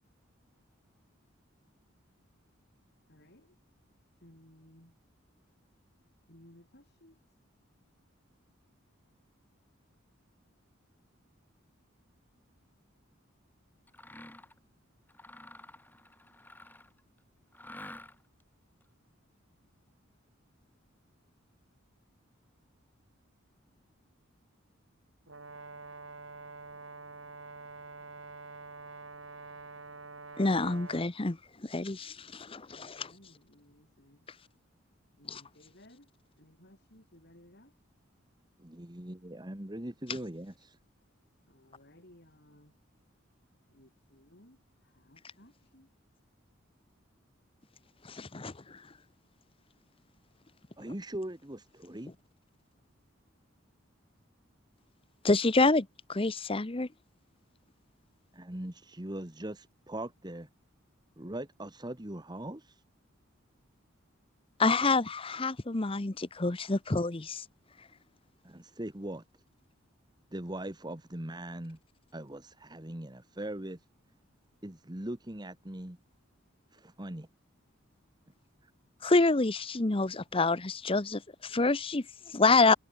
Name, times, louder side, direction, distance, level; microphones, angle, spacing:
voice 1, 3.1-3.6 4.2-4.9 6.3-7.2 32.7-34.3 35.2-36.1 36.4-37.7 41.5-42.7 43.7-44.6 44.8-45.9, left 1 dB, 55° left, 6.1 m, -59 dB
Mechanisms, 13.9-14.6 15.1-17.0 17.5-18.4, left 1 dB, 10° left, 7.2 m, -49 dB
Brass instrument, 25.3-31.1, right 3 dB, 80° right, 6.7 m, -47 dB
voice 2, 30.4-33.1 35.3-35.4 48.0-48.8 55.2-56.9 64.6-67.4 79.0-82.8, left 3 dB, 25° left, 0.9 m, -27 dB
voice 3, 38.6-40.8 50.8-52.1 58.3-60.5 61.2-62.8 68.4-69.2 70.3-71.8 72.1-73.8 74.6-76.0 76.7-77.3 78.6-78.7, right 1 dB, 20° right, 1.6 m, -40 dB
head